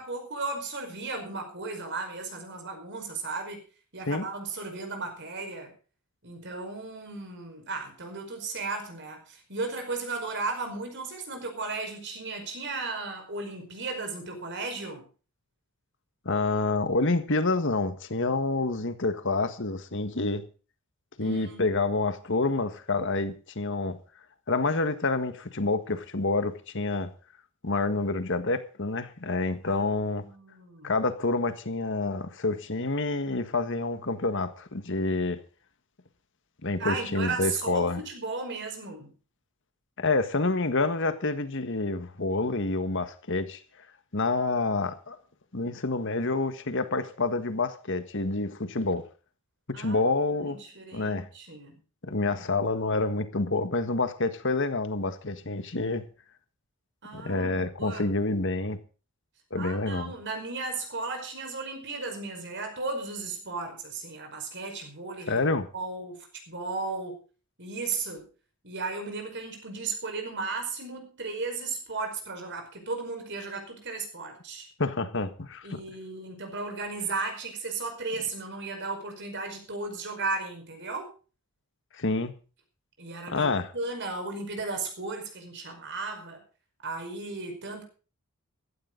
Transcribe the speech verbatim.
pouco eu absorvia alguma coisa lá mesmo, fazendo umas bagunças, sabe? E acabava Sim. absorvendo a matéria. Então, ah, então deu tudo certo, né? E outra coisa que eu adorava muito, não sei se no teu colégio tinha, tinha Olimpíadas no teu colégio? Ah, Olimpíadas não, tinha os interclasses assim que, que pegavam as turmas, cara, aí tinham. Era majoritariamente futebol, porque futebol era o que tinha o maior número de adeptos, né? É, então cada turma tinha seu time e fazia um campeonato de entre Ah, os então times era da só o escola. futebol mesmo. É, se eu não me engano, já teve de vôlei ou basquete. Na, no ensino médio eu cheguei a participar da de basquete e de futebol. Ah, é Futebol, né? diferente. Minha sala não era muito boa, mas no basquete foi legal. No basquete a gente Ah, é, boa. conseguiu ir bem, foi bem Ah, legal. não, na minha escola tinha as Olimpíadas mesmo, era todos os esportes, assim, era basquete, vôlei, Sério? handebol, futebol, isso. E aí eu me lembro que a gente podia escolher no máximo três esportes para jogar, porque todo mundo queria jogar tudo que era esporte. E então para organizar tinha que ser só três, senão não ia dar oportunidade de todos jogarem, entendeu? Sim. E era bem Ah, bacana, a Olimpíada das Cores que a gente chamava. Aí tanto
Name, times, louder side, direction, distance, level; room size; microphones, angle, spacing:
voice 1, 0.0-3.6 3.9-5.7 6.2-15.1 21.2-21.6 29.6-29.8 30.2-30.9 36.8-39.1 49.7-51.8 57.0-58.1 59.6-65.4 65.7-67.2 67.6-68.3 68.6-74.7 75.6-81.1 83.0-86.4 86.8-87.8, right 3 dB, 55° right, 5.1 m, -35 dB
voice 2, 16.2-20.4 21.2-24.0 24.5-27.1 27.6-30.2 30.8-35.4 36.6-38.0 40.0-43.6 44.1-45.2 45.5-49.0 49.7-50.6 50.9-51.3 52.0-56.0 57.1-58.8 59.5-60.1 65.3-65.7 74.8-75.7 81.9-82.3 83.3-83.7, left 3 dB, 55° left, 1.6 m, -28 dB
15.5 x 14.0 x 4.0 m
head